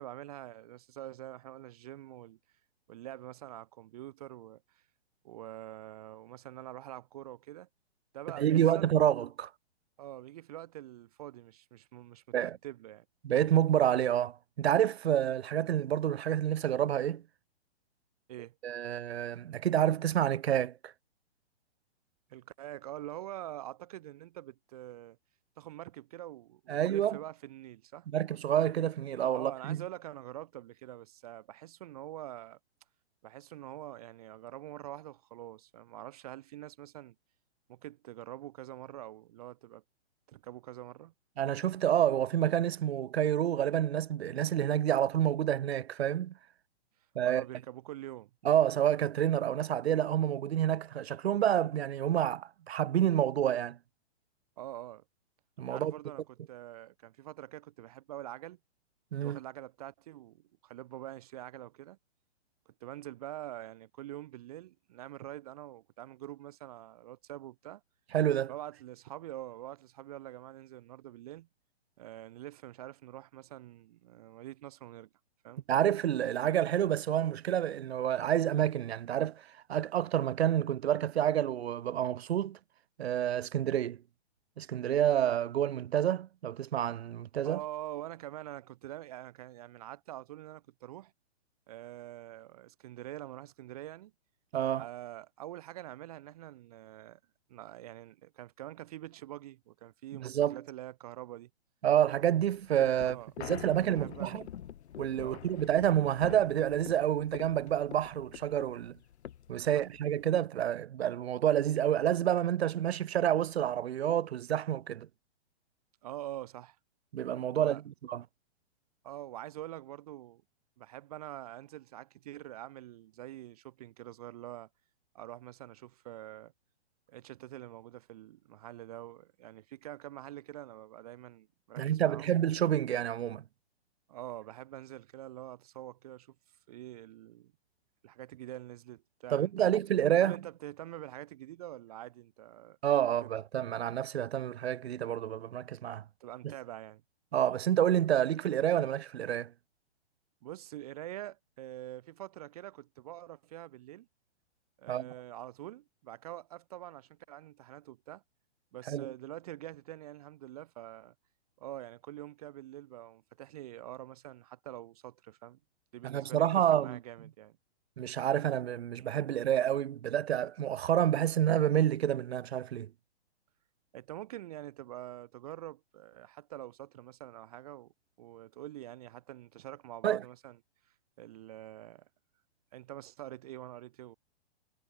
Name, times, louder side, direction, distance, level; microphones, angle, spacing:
voice 1, 0.0-2.4 2.9-4.8 5.2-7.7 8.1-8.9 10.0-13.0 18.3-18.5 22.3-25.2 25.6-28.1 29.3-32.6 33.2-37.1 37.7-39.8 40.3-41.1 47.2-48.3 54.6-55.0 55.7-58.6 59.2-62.0 62.6-67.8 68.5-71.5 72.0-75.1 75.4-75.6 87.4-91.1 91.7-94.1 94.8-97.2 97.5-101.5 103.0-103.3 103.9-104.3 105.2-105.4 109.7-109.9 116.0-116.8 117.5-117.8 119.0-120.4 120.8-124.7 125.1-126.5 127.1-132.3 134.1-136.3 136.7-137.5 138.0-139.7 140.2-142.8 143.2-143.4 146.2-147.0 150.4-154.1 154.8-158.2 158.7-161.1 161.6-165.6 165.9-167.6 173.9-177.9 178.2-180.6 181.2-182.1 182.7-184.2, right 14 dB, 35° right, 1.4 m, -45 dB
voice 2, 8.4-9.5 12.3-12.6 13.2-17.2 18.6-20.9 26.7-27.2 28.1-29.8 41.4-46.3 47.2-47.4 48.4-53.8 55.6-55.9 59.1-59.4 68.1-68.5 75.7-79.4 79.7-82.6 83.0-84.0 84.6-87.6 94.5-94.8 100.2-100.6 101.8-104.4 105.0-109.0 109.5-115.1 117.1-117.8 118.1-118.2 131.8-133.4 139.3-140.4 142.8-146.0 146.4-146.5 147.3-149.5 154.9-155.1 158.9-159.1 166.0-167.0 168.0-172.9 180.0-180.2, right 11 dB, 70° right, 0.7 m, -28 dB
sound 1, 102.2-110.3, left 10 dB, 75° left, 0.8 m, -47 dB
hypercardioid pair, 165°, 33 cm